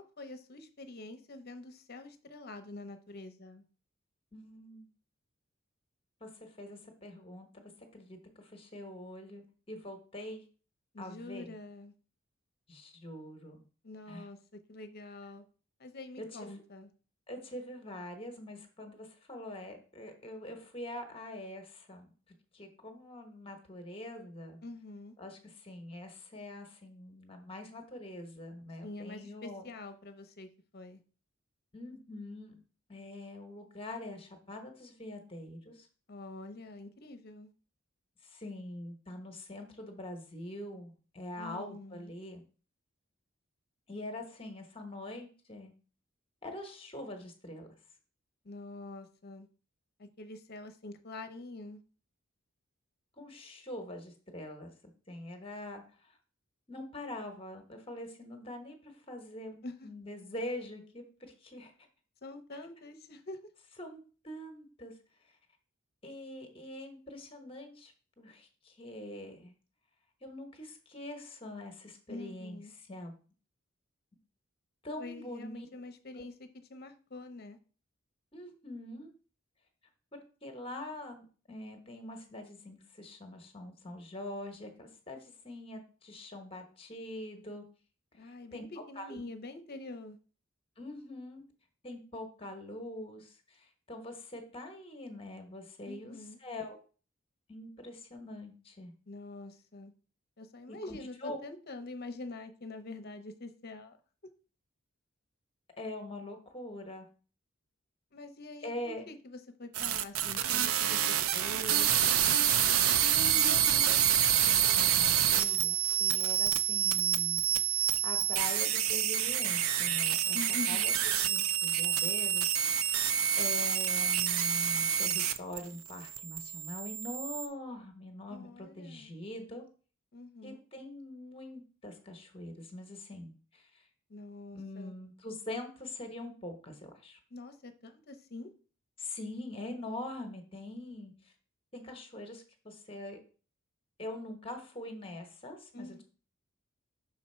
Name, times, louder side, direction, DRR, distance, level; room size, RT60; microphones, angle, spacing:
voice 1, 0.0-3.6 10.9-11.9 13.8-15.4 15.8-16.9 24.6-25.1 28.8-31.0 36.1-37.5 41.4-42.1 48.4-49.5 50.0-51.8 59.6-59.9 62.2-63.4 72.1-72.7 75.0-77.6 88.1-90.2 95.9-96.4 99.1-99.9 100.4-104.0 108.1-112.0 120.3-120.8 128.3-129.1 130.1-130.6 134.1-134.9 137.3-138.5 145.7-146.0, left 2 dB, 50° left, 8 dB, 0.7 m, -45 dB
voice 2, 4.3-4.9 6.2-10.4 11.0-11.5 12.7-13.6 14.1-14.2 16.2-16.5 17.3-22.1 22.5-24.6 25.2-29.6 31.7-32.5 32.9-35.9 38.2-42.4 43.9-45.7 46.4-47.7 53.2-54.7 55.1-56.1 56.7-61.7 63.8-64.9 66.0-67.9 68.2-69.5 70.2-72.6 72.9-73.1 74.8-75.7 76.1-76.2 78.3-79.1 80.4-87.6 88.3-88.7 89.0-89.2 90.8-91.4 91.8-96.1 96.4-96.8 97.5-98.9 100.7-101.4 105.8-107.1 108.6-109.1 113.1-114.0 114.4-117.4 117.7-120.4 120.7-120.9 121.2-122.5 123.4-129.6 130.4-133.8 134.5-137.2 139.0-141.3 141.7-143.2 144.0-146.0, left 1 dB, 25° left, 5 dB, 1.0 m, -44 dB
sound 1, 109.7-125.6 125.9-127.5, right 10 dB, 85° right, 0.4 m, -28 dB
6.1 x 4.3 x 4.3 m, 0.39 s
head